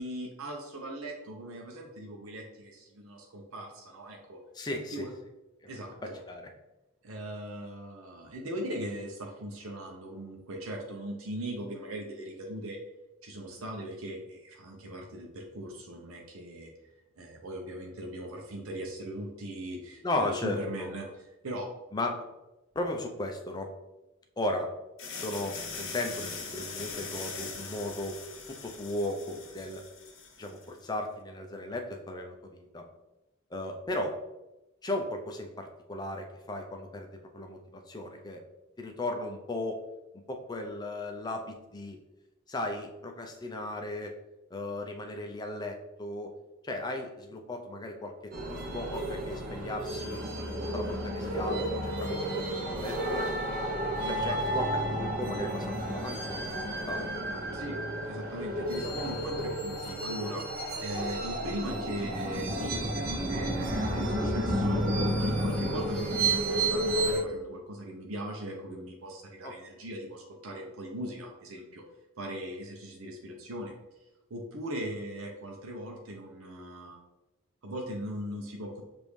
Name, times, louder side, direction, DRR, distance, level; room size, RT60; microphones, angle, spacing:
voice 1, 0.0-4.4 4.9-5.1 5.7-6.2 7.0-12.8 13.2-16.7 17.2-21.7 54.0-54.6 57.5-57.8 58.0-64.8 65.2-71.8 72.2-73.8 74.3-77.0 77.6-78.8, right 1 dB, 80° right, 0 dB, 0.7 m, -39 dB
voice 2, 4.5-5.1 5.6-5.7 6.3-6.4 20.0-20.9 21.9-22.2 22.8-23.7 24.4-24.7 25.1-28.2 28.5-29.8 30.4-32.8 33.5-34.1 34.8-37.1 37.3-38.4 38.8-39.8 40.3-42.0 42.5-44.1 44.5-46.3 46.6-50.2 50.7-53.3 54.1-57.1 69.4-69.5, left 1 dB, 20° left, 3 dB, 0.4 m, -36 dB
sound 1, 25.0-30.7, left 4 dB, 65° left, 0.8 m, -41 dB
sound 2, 48.3-67.2, right 1 dB, 45° right, 0.8 m, -31 dB
5.1 x 2.6 x 3.1 m, 0.99 s
head